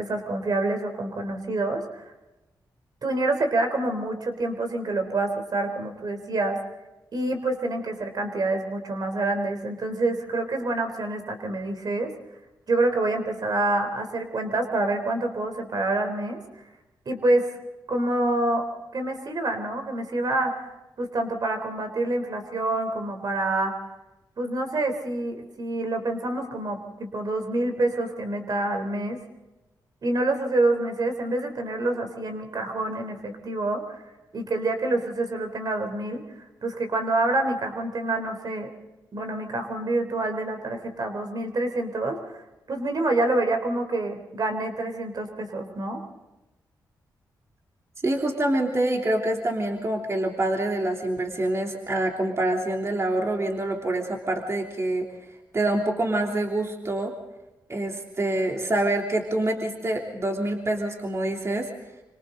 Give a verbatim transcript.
empresas confiables o con conocidos, tu dinero se queda como mucho tiempo sin que lo puedas usar, como tú decías, y pues tienen que ser cantidades mucho más grandes. Entonces creo que es buena opción esta que me dices. Yo creo que voy a empezar a hacer cuentas para ver cuánto puedo separar al mes y pues como que me sirva, ¿no? Que me sirva pues tanto para combatir la inflación como para, pues no sé, si, si lo pensamos como tipo dos mil pesos que meta al mes y no los use dos meses, en vez de tenerlos así en mi cajón en efectivo y que el día que los use solo tenga dos mil, pues que cuando abra mi cajón tenga, no sé, bueno, mi cajón virtual de la tarjeta dos mil trescientos, pues mínimo ya lo vería como que gané trescientos pesos, ¿no? Sí, justamente, y creo que es también como que lo padre de las inversiones a comparación del ahorro, viéndolo por esa parte de que te da un poco más de gusto, este, saber que tú metiste dos mil pesos, como dices,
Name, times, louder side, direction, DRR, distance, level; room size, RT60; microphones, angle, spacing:
voice 1, 0.0-1.8 3.0-6.6 7.1-12.1 12.7-16.4 17.1-17.6 17.9-18.6 18.9-20.7 21.0-23.7 24.4-29.2 30.0-34.0 34.3-38.7 39.1-42.4 42.7-46.0, right 2 dB, 60° right, 6 dB, 3.7 m, -27 dB
voice 2, 48.0-55.1 55.5-57.1 57.7-61.7, right 1 dB, 35° right, 1 dB, 3.2 m, -26 dB
27.0 x 26.0 x 3.9 m, 1.0 s
cardioid pair, 70°, 8 cm